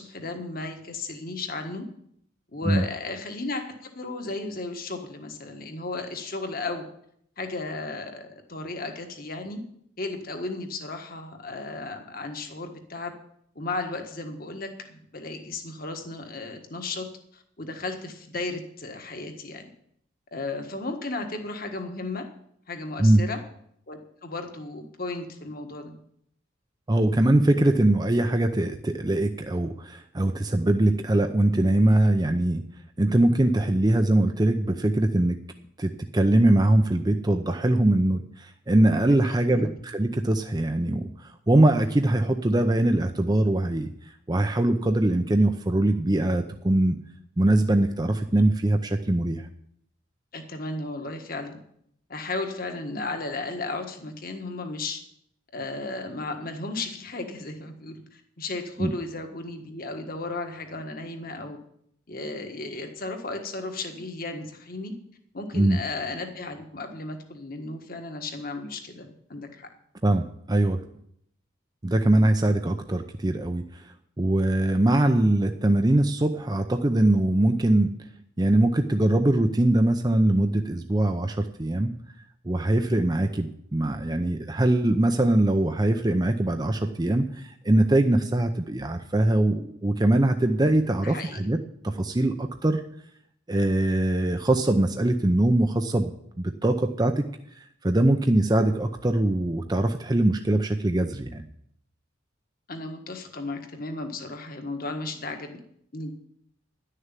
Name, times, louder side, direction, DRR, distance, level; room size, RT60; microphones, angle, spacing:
voice 1, 0.0-1.9 2.5-6.9 7.4-9.6 10.0-13.1 13.5-17.1 17.3-19.7 20.3-22.2 22.7-23.4 23.9-26.0 39.2-39.7 50.3-51.6 52.1-55.0 55.5-61.6 62.1-64.9 65.3-69.7 91.0-91.5 102.7-105.6 105.9-106.1, left 2 dB, 45° left, 5 dB, 1.5 m, -34 dB
voice 2, 26.9-32.6 33.0-35.4 35.8-43.9 44.3-47.0 47.4-49.5 58.8-58.9 65.5-65.8 70.0-70.8 71.8-73.8 74.2-77.9 78.4-81.9 82.4-91.6 91.8-92.8 93.5-97.3 97.5-101.4, right 1 dB, 20° right, 6 dB, 0.6 m, -22 dB
11.0 x 6.6 x 9.1 m, 0.71 s
head